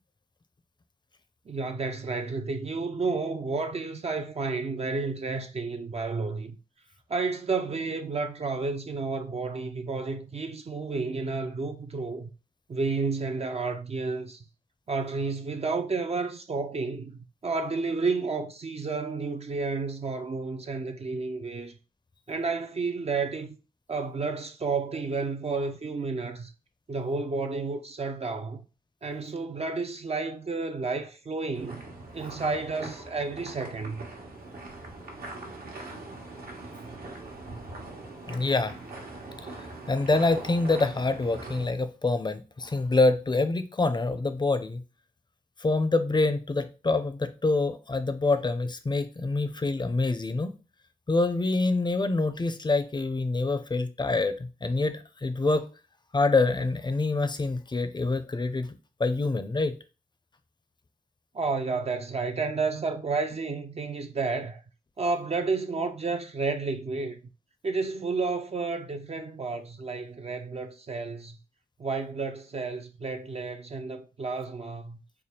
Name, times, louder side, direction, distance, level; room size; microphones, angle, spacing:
voice 1, 1.5-6.6 7.1-12.3 12.7-14.4 14.9-21.7 22.3-23.6 23.9-26.5 26.9-28.6 29.0-31.8 32.1-34.0 36.7-36.9 61.3-64.6 65.0-67.2 67.6-71.4 71.8-75.0, right 4 dB, 40° right, 0.5 m, -31 dB
sound 1, 31.5-41.7, right 2 dB, 70° right, 1.1 m, -42 dB
voice 2, 38.3-38.7 39.4-39.5 39.9-44.8 45.6-50.5 51.1-55.6 56.1-59.7, left 3 dB, 30° left, 0.5 m, -26 dB
3.4 x 2.1 x 4.3 m
cardioid pair, 55°, 16 cm